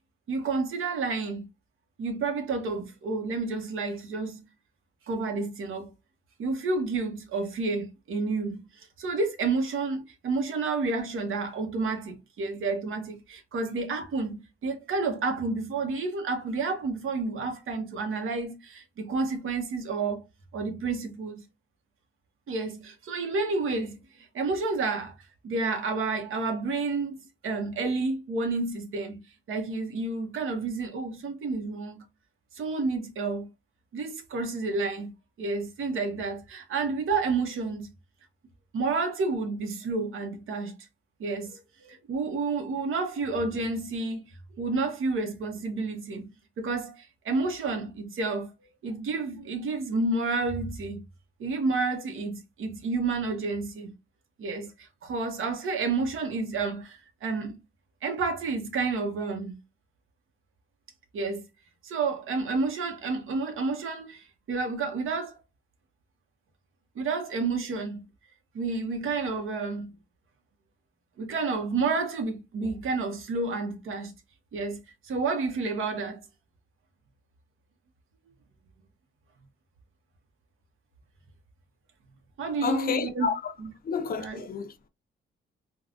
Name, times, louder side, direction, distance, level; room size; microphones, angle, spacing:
voice 1, 0.3-1.5 2.0-4.5 5.1-5.9 6.4-20.2 20.5-21.4 22.5-25.2 25.4-29.2 29.5-32.0 32.5-33.5 33.9-35.1 35.4-37.9 38.7-40.7 41.2-44.3 44.6-46.3 46.6-48.5 48.8-51.0 51.4-53.9 54.4-57.6 58.0-59.6 61.1-61.4 61.8-65.4 67.0-68.1 68.5-69.9 71.2-74.1 74.5-74.8 75.0-76.2 82.4-83.3 83.6-83.7 84.1-84.5, right 3 dB, 80° right, 0.8 m, -30 dB
voice 2, 82.6-83.5 83.8-84.9, left 6 dB, 45° left, 0.5 m, -30 dB
3.5 x 2.2 x 2.4 m
wide cardioid pair, 125°, 21 cm